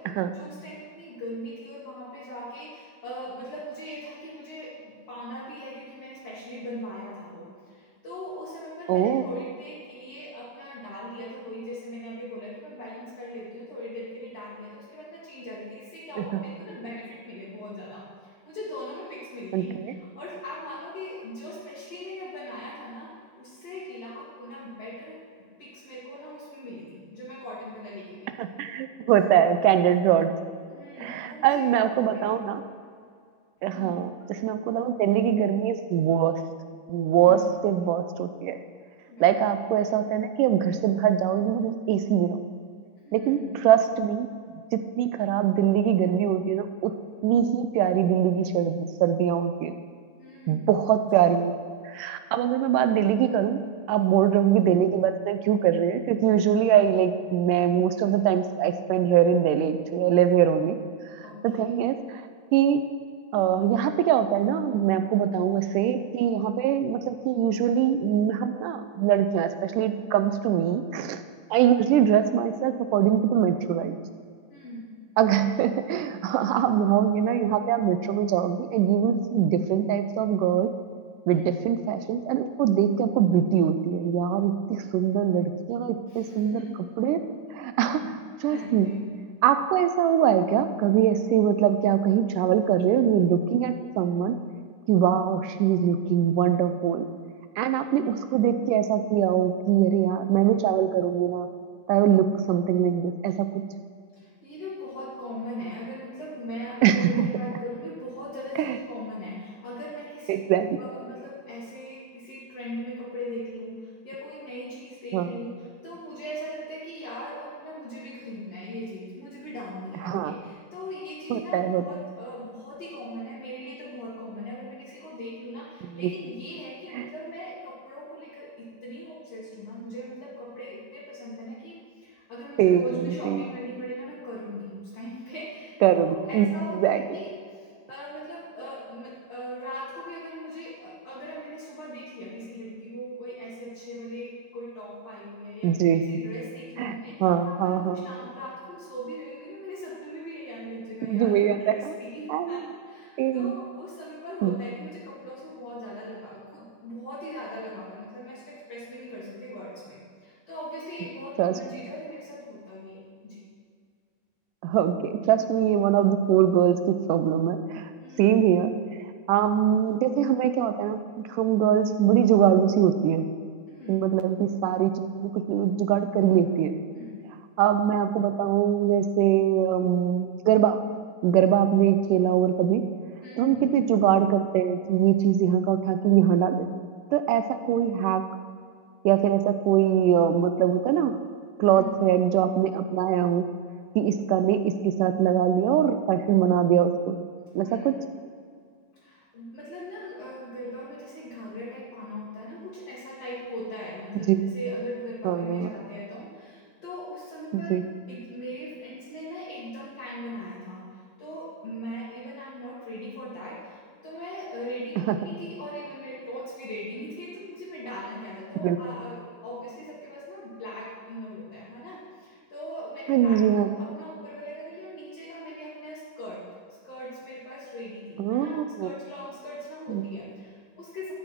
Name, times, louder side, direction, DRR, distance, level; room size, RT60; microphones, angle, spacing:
voice 1, 0.0-4.7 5.1-23.1 23.4-25.2 25.6-28.5 30.7-32.5 33.7-34.0 37.2-37.4 39.1-39.2 43.0-43.6 50.2-50.7 51.2-51.3 60.5-60.7 61.2-61.8 74.5-74.8 81.3-81.5 86.1-86.7 87.0-87.1 87.8-88.1 88.4-89.0 97.7-98.1 104.1-131.8 132.0-163.4 168.0-168.4 173.7-174.0 176.9-177.2 183.2-183.6 191.7-192.0 197.6-197.9 199.0-207.7 208.1-226.4 226.8-231.1, equal, 50° left, -9 dB, 3.3 m, -39 dB
voice 2, 8.9-9.2 16.2-16.4 19.5-19.9 28.4-30.3 31.0-32.6 33.6-36.4 36.9-38.6 39.2-42.4 43.1-44.3 44.7-46.9 47.2-49.7 50.5-51.5 51.9-53.6 53.9-60.8 61.4-62.2 62.5-62.8 63.3-71.2 71.5-74.0 75.2-80.7 81.3-86.7 87.0-87.2 87.5-88.0 88.4-88.9 89.4-94.4 94.9-97.1 97.6-101.5 101.9-103.6 106.8-107.3 108.6-108.8 110.3-110.8 115.1-115.3 120.1-120.4 121.3-121.8 126.0-126.1 126.9-127.1 132.6-133.4 135.8-137.0 145.6-146.0 146.8-147.0 147.2-148.1 151.0-151.9 152.3-152.6 153.2-153.5 154.4-154.5 161.4-161.5 164.6-167.9 168.2-168.7 169.3-171.0 171.3-173.3 173.9-176.7 177.6-180.8 181.2-182.8 183.4-186.7 187.1-188.2 189.1-191.2 191.6-193.5 194.0-197.2 197.6-197.9 204.2-204.4 205.2-205.7 207.5-207.8 215.1-215.2 218.6-218.8 223.1-223.7 228.2-228.9 229.9-230.0, right 10 dB, 85° right, 10 dB, 2.2 m, -23 dB
12.0 x 9.6 x 4.5 m, 2.1 s
omnidirectional pair, 3.7 m